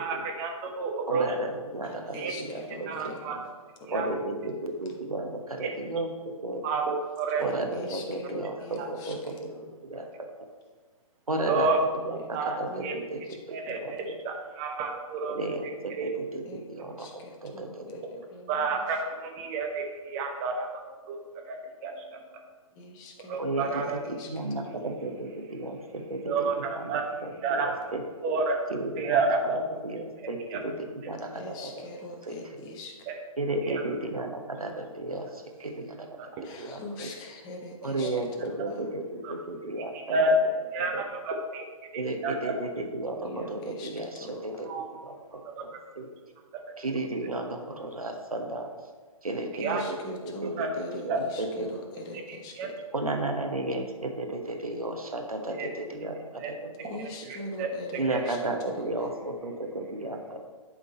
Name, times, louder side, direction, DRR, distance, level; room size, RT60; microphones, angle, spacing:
voice 1, 0.0-1.3 2.1-2.3 2.9-3.4 3.9-4.1 6.6-7.4 8.8-8.9 11.4-11.8 12.3-12.6 12.8-12.9 13.5-15.4 16.0-16.1 18.5-20.8 21.1-21.2 21.5-21.6 21.8-21.9 23.3-24.0 26.2-27.0 27.4-27.7 28.2-28.6 29.0-29.6 30.5-30.6 33.1-33.2 33.6-33.8 38.0-38.1 39.2-39.3 40.1-40.3 40.7-41.6 41.9-42.5 44.7-44.8 45.6-45.7 49.6-49.8 50.6-50.7 51.1-51.2 52.5-52.7 55.6-55.7 56.4-56.5 57.0-57.7 58.1-58.2, right 4 dB, 25° right, 2 dB, 1.0 m, -30 dB
voice 2, 1.1-3.2 3.9-6.1 6.4-6.6 7.4-9.2 9.8-10.3 11.3-11.7 12.0-14.1 15.3-18.2 23.4-28.0 28.7-32.7 33.4-36.3 36.6-37.1 37.8-40.3 40.9-41.0 41.9-46.1 46.8-48.7 49.2-51.7 52.9-57.3 58.0-60.4, right 2 dB, 85° right, 2 dB, 1.1 m, -34 dB
voice 3, 1.8-3.4 7.4-9.1 9.5-9.6 12.2-12.3 12.7-12.9 16.4-18.8 22.8-24.3 31.3-32.9 36.4-38.1 38.5-38.6 43.2-44.6 49.6-52.7 56.8-58.4 58.8-59.1, left 1 dB, 20° left, 3 dB, 0.9 m, -42 dB
11.0 x 3.8 x 4.3 m, 1.4 s
figure-of-eight pair, 130°, 18 cm